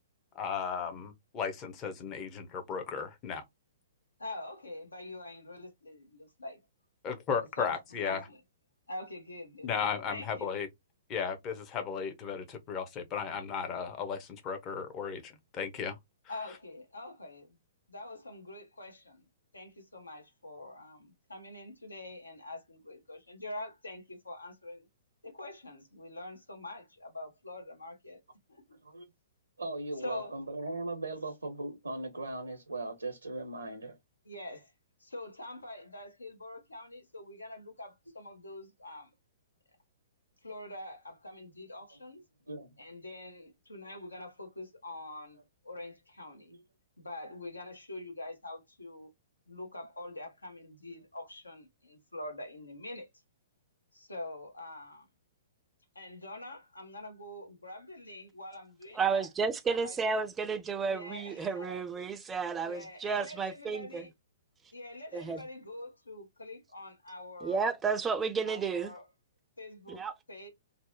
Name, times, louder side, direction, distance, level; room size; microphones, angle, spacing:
voice 1, 0.3-3.4 7.0-8.3 9.6-10.7 11.1-16.0, left 6 dB, 25° left, 0.6 m, -35 dB
voice 2, 4.2-6.6 7.6-7.8 8.0-8.4 8.9-10.6 16.3-17.6 17.9-19.2 19.5-24.9 25.2-28.2 28.5-28.6 30.0-30.4 34.2-34.7 35.0-39.1 40.4-42.2 42.8-46.5 47.0-49.1 49.5-53.1 53.9-55.1 55.9-59.3 59.7-60.2 60.9-61.8 62.6-64.1 64.7-67.7 68.5-69.0 69.6-70.5, left 1 dB, 85° left, 0.8 m, -45 dB
voice 3, 29.6-34.0 42.5-42.7 46.5-46.6, right 2 dB, 85° right, 0.6 m, -38 dB
voice 4, 58.9-64.1 65.1-65.5 67.4-68.9 69.9-70.1, right 5 dB, 15° right, 0.4 m, -32 dB
2.7 x 2.1 x 2.5 m
figure-of-eight pair, 115°, 0 cm